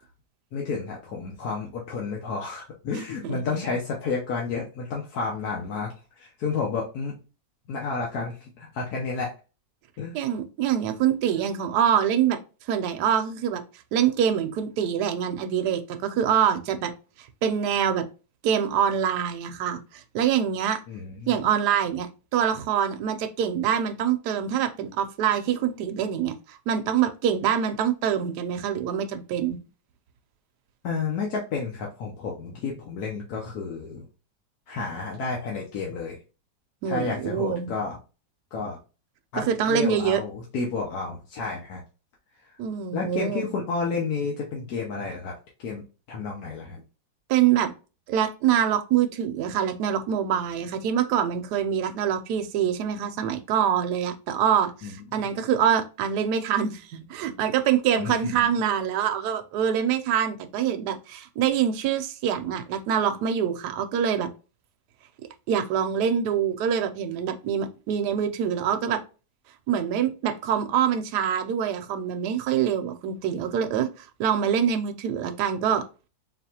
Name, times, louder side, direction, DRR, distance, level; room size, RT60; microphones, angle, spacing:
voice 1, 0.5-7.2 7.7-9.3 10.0-10.2 20.9-21.4 30.8-34.0 34.7-36.2 36.8-38.0 38.5-38.8 39.3-41.8 42.5-42.6 42.9-45.3 45.6-46.8 54.8-55.3 58.0-58.5, left 4 dB, 65° left, -2 dB, 1.2 m, -31 dB
voice 2, 2.9-3.7 10.1-12.4 12.7-13.6 13.9-16.9 17.4-18.0 18.4-20.8 21.3-29.6 36.8-37.7 39.3-40.2 42.6-43.5 47.3-47.7 48.1-64.3 65.5-69.0 69.7-75.9, right 8 dB, 75° right, 8 dB, 1.1 m, -25 dB
4.0 x 2.8 x 2.8 m, 0.33 s
omnidirectional pair, 1.9 m